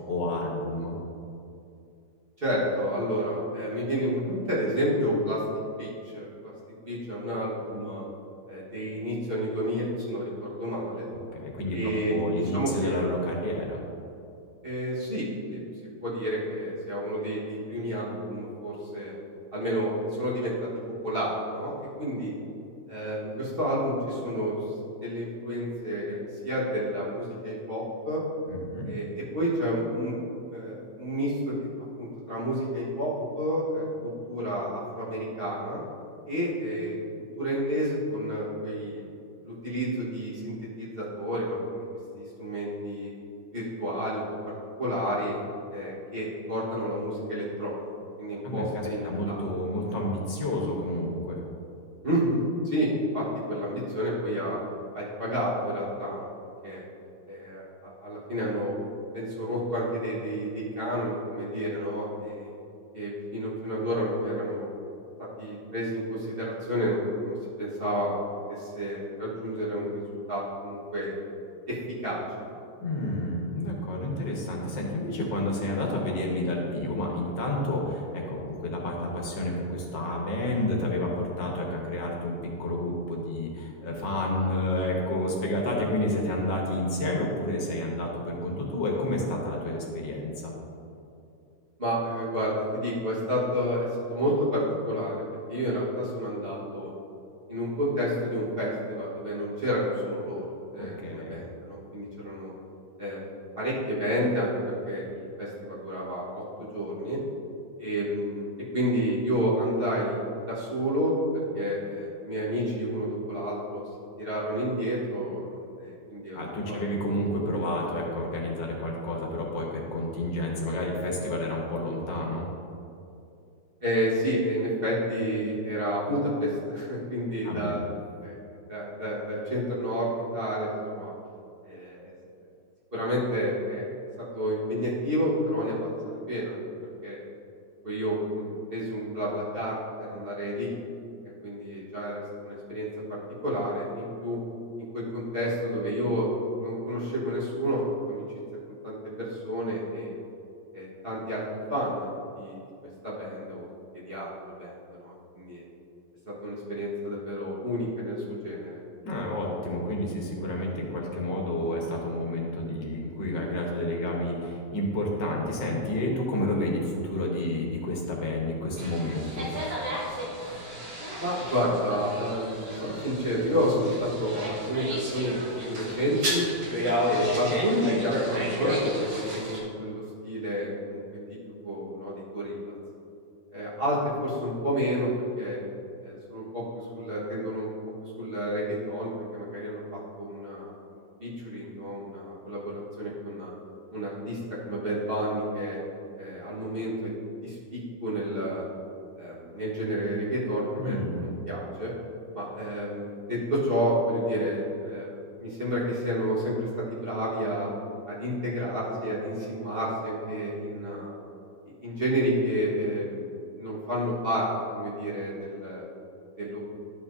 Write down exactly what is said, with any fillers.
O album. Certo, allora, ehm, mi viene in mente ad esempio Plastic Beach. Plastic Beach è un album, ehm, dei inizio anni duemila se non ricordo male, Okay, quindi proprio e diciamo l'inizio della che loro carriera. Ehm, sì, sì, si può dire che sia uno dei dei primi album forse almeno che sono diventati popolari, no, e quindi, ehm, in questo album ci sono s delle influenze sia della musica hip hop, Mh-mh. e e poi c'è un un ehm, un misto di appunto tra musica hip hop, ehm, cultura afroamericana e, ehm, cultura inglese con quei l'utilizzo di sintetizzatori, no, quindi questi strumenti virtuali un po' particolari, ehm, che ricordano la musica elettronica, quindi un po' Vabbè, caspita, molto sperimentato. molto ambizioso comunque. Mh-mh. Sì, infatti quell'ambizione poi ha ha ripagato in realtà, perché, ehm, a alla fine hanno penso rotto anche dei dei dei canoni, come dire, no, ehm, che fino fino ad ora non erano stati presi in considerazione, non non si pensava potesse raggiungere un risultato comunque efficace. Mh, d'accordo, interessante. Senti, invece quando sei andato a vederli dal vivo, ma intanto, ecco, quella pa la passione per questa band t'aveva portato, ecco, a crearti un piccolo gruppo di, ehm, fan, ecco, sfegatati e quindi siete andati insieme oppure sei andato per conto tuo e com'è stata la tua esperienza? Ma, ehm, guarda ti dico è stato è stato molto particolare, perché io in realtà sono andato in un contesto di un festival dove non c'erano solo loro, ehm, come Okay. band, no, quindi c'erano, ehm, parecchie band, anche perché il festival durava otto giorni, ehm, e quindi io andai da solo perché, ehm, i miei amici uno dopo l'altro si tirarono indietro e quindi ho Ah, tu detto: ci "Ma" avevi comunque provato, ecco, a organizzare qualcosa, però poi per contingenze, magari il festival era un po' lontano? Ehm, sì, e in effetti era a Budapest, quindi Ah, da beh. ehm, da da dal centro nord Italia insomma, ehm, è s ehm, sicuramente è è stato impegnativo, però ne è valsa la pena, anche perché poi io, mhmm, presi un BlaBlaCar per andare lì, e quindi già era stata un'esperienza particolare, in più in quel contesto dove io non conoscevo nessuno, ho fatto amicizia con tante persone e e tanti altri fan di di questa band, oltre che di altre band, no, e quindi è stata un'esperienza davvero unica nel suo genere. Ah, ottimo, quindi sì, sicuramente in qualche modo è stato un momento di in cui hai creato dei legami importanti. Senti, e tu come lo vedi il futuro di di questa band in questo momento? Ma guarda, ehm, sono sincero, io ho ascoltato alcune canzoni un po' più recenti e vado mi piacciono ancora perché mantengono quello stile comunque tipico, no, dei Gorillaz. Ehm, altre forse un po' meno perché, ehm, sono un po' più sul tendono un po' più sul reggaeton, perché magari hanno fatto una un featuring, no, una collaborazione con un artista come Bad Bunny che, ehm, al momento è di spicco nel ehm, nel genere reggaeton che a me Mh. non piace, ma, ehm, detto ciò, voglio dire, ehm, mi sembra che siano sempre stati bravi a ad integrarsi, ad insinuarsi anche in i in generi che, ehm, non fanno parte, come dire, del dello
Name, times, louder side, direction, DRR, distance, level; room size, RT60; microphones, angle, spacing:
voice 1, 0.1-1.0 11.3-11.8 12.0-13.8 28.5-28.9 48.4-51.4 72.8-90.5 100.8-101.4 116.4-122.5 127.4-127.8 159.1-169.5 200.8-201.3, left 1 dB, 80° left, -1 dB, 1.9 m, -30 dB
voice 2, 2.4-5.4 5.8-6.5 6.8-8.0 8.5-11.1 11.7-13.0 14.6-15.6 16.0-19.1 19.5-20.5 21.0-22.3 22.9-24.7 25.0-28.2 28.8-30.1 30.5-31.7 32.0-35.8 36.3-37.0 37.4-39.0 39.4-41.8 42.1-43.1 43.5-44.2 44.8-45.3 45.7-47.9 48.2-49.4 52.0-52.4 52.6-54.6 54.9-56.3 56.6-56.8 57.3-58.7 59.1-62.5 62.9-64.7 65.4-68.1 68.5-70.0 70.3-71.1 71.7-72.4 91.8-95.2 95.5-96.9 97.5-102.5 103.0-103.2 103.6-107.2 107.8-108.4 108.7-111.1 111.5-113.8 114.2-116.8 123.8-127.8 128.2-128.4 128.7-130.1 130.3-131.1 131.6-132.1 132.9-136.6 137.0-137.2 137.8-140.8 141.4-144.4 144.9-146.3 146.6-147.8 148.1-148.2 148.8-150.2 150.7-151.4 151.7-152.6 153.0-153.7 153.9-155.6 156.3-158.8 171.2-175.4 175.7-176.4 177.0-181.0 181.3-181.4 181.6-182.6 183.5-185.1 185.4-185.6 186.0-187.7 188.2-193.5 193.9-194.4 194.6-195.8 196.2-197.1 197.4-198.6 199.2-201.9 202.3-205.1 205.4-207.7 208.1-211.1 211.8-214.4 214.7-215.8 216.4-216.6, equal, 35° right, -7 dB, 1.6 m, -30 dB
sound 1, 168.8-179.6, equal, 60° right, 1.7 m, -32 dB
11.5 x 5.8 x 2.7 m, 2.6 s
omnidirectional pair, 1.9 m